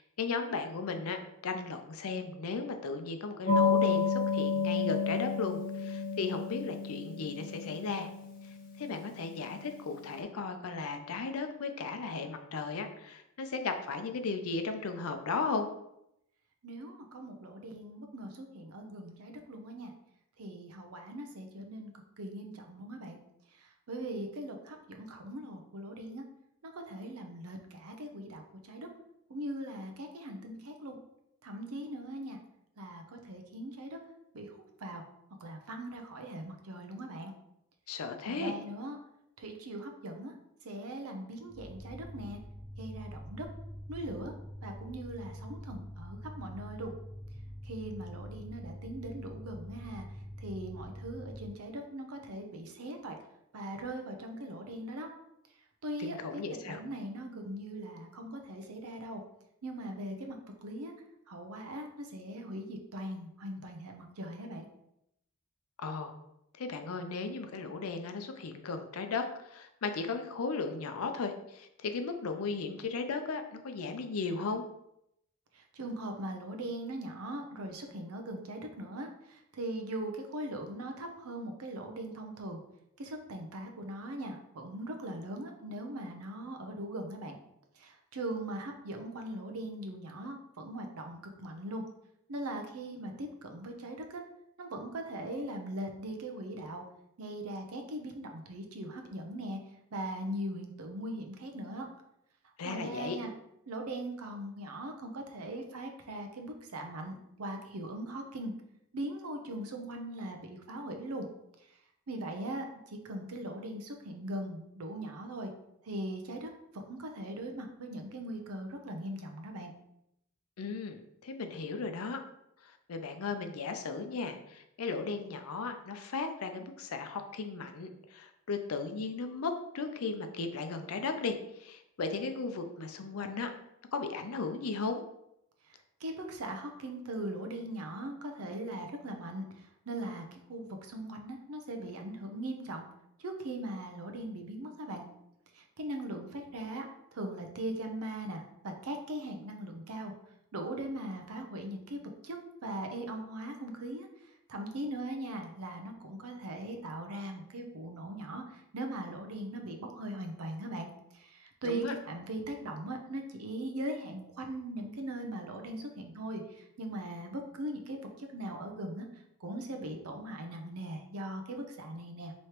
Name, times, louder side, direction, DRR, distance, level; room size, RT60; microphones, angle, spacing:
voice 1, 0.0-8.1 8.4-15.7 37.9-38.6 56.0-56.8 65.8-66.1 66.6-74.6 102.6-103.2 120.6-122.2 122.9-133.5 133.9-135.0 161.6-161.9, left 4 dB, 85° left, 7 dB, 0.5 m, -36 dB
sound 1, 3.5-9.7, left 5 dB, 40° left, 0.6 m, -31 dB
voice 2, 16.6-19.9 20.4-21.9 22.2-23.2 23.6-26.2 26.6-28.9 29.3-31.0 31.4-32.4 32.8-34.0 34.3-35.0 35.4-37.3 38.3-39.0 39.4-40.3 40.6-42.4 42.8-43.5 43.9-44.3 44.6-46.9 47.6-50.1 50.4-53.2 53.5-55.1 55.8-59.2 59.6-60.9 61.3-64.7 75.5-82.6 83.0-87.4 87.7-91.8 92.3-94.2 94.6-96.8 97.2-99.6 99.9-101.9 102.6-103.3 103.7-108.5 108.9-111.3 112.1-115.5 115.8-119.7 136.0-142.9 143.2-145.0 145.5-150.1 150.5-152.4 152.6-169.1 169.4-172.3, right 1 dB, 85° right, 4 dB, 0.7 m, -40 dB
sound 2, 41.5-51.5, equal, 5° left, 0.8 m, -45 dB
4.8 x 3.1 x 2.9 m, 0.80 s
head